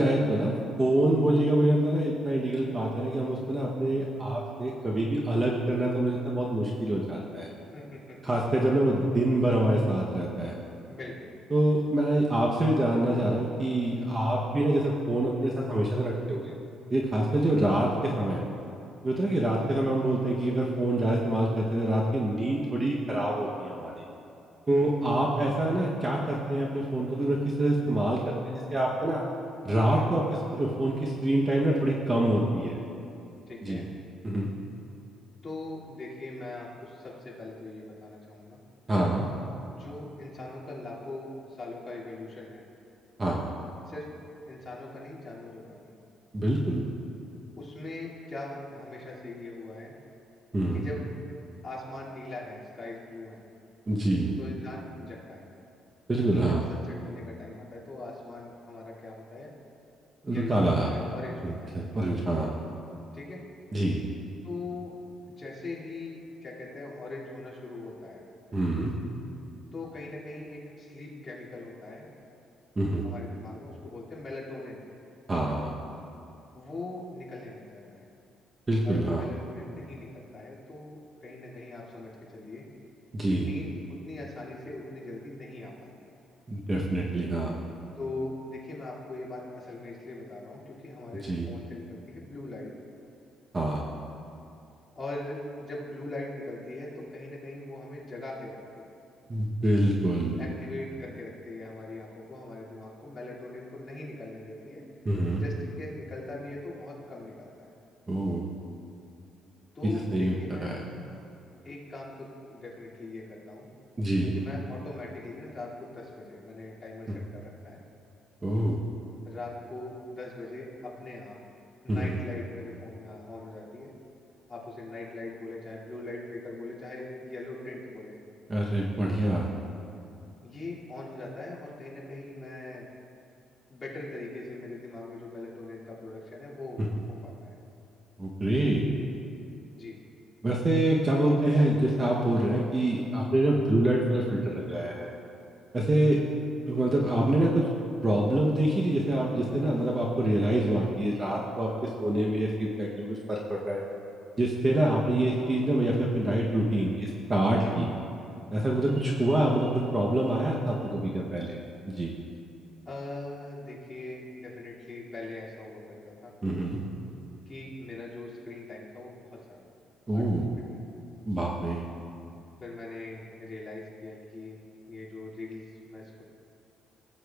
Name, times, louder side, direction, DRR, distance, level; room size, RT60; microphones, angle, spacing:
voice 1, 0.0-7.5 8.2-10.6 11.5-16.5 16.9-18.4 19.0-24.1 24.7-29.2 29.6-30.2 30.5-32.8 33.6-33.8 34.2-34.5 38.9-39.3 43.2-43.4 46.3-46.8 50.5-50.9 53.9-54.4 56.1-56.6 60.2-60.9 61.4-62.5 63.7-64.0 68.5-68.9 72.8-73.0 75.3-75.7 78.7-79.2 83.1-83.5 86.5-87.5 91.2-91.5 93.5-93.8 99.3-100.4 105.0-105.4 108.1-108.5 109.8-110.8 114.0-114.4 117.1-117.2 118.4-118.8 121.9-122.2 128.5-129.5 136.8-136.9 138.2-138.8 140.4-145.1 145.7-146.2 146.7-147.7 148.0-153.8 154.4-157.9 158.5-161.6 161.9-162.2 166.4-166.8 170.1-170.5 171.3-171.9, right 1 dB, 20° right, -2 dB, 0.8 m, -26 dB
voice 2, 7.7-8.2 10.9-11.3 19.1-19.4 24.7-24.9 29.9-30.1 33.5-33.9 35.4-38.6 39.7-42.6 43.9-44.1 44.5-45.9 47.6-49.9 50.7-51.0 51.6-53.4 54.4-55.5 56.2-59.5 60.3-61.7 63.1-63.4 64.4-64.9 65.4-68.2 69.7-72.1 73.0-74.8 76.5-78.1 78.8-82.6 83.3-86.2 88.0-92.7 95.0-98.9 100.4-104.8 105.4-107.7 109.7-110.7 111.6-113.7 114.3-117.8 119.3-121.4 121.8-123.9 124.5-128.2 130.4-132.9 133.7-136.8 137.2-137.5 139.7-140.0 146.0-146.2 157.6-157.8 162.9-166.3 167.5-169.7 170.1-170.8 172.6-176.2, left 2 dB, 25° left, -7 dB, 2.3 m, -41 dB
17.5 x 8.2 x 2.3 m, 2.6 s
cardioid pair, 150°, 0 cm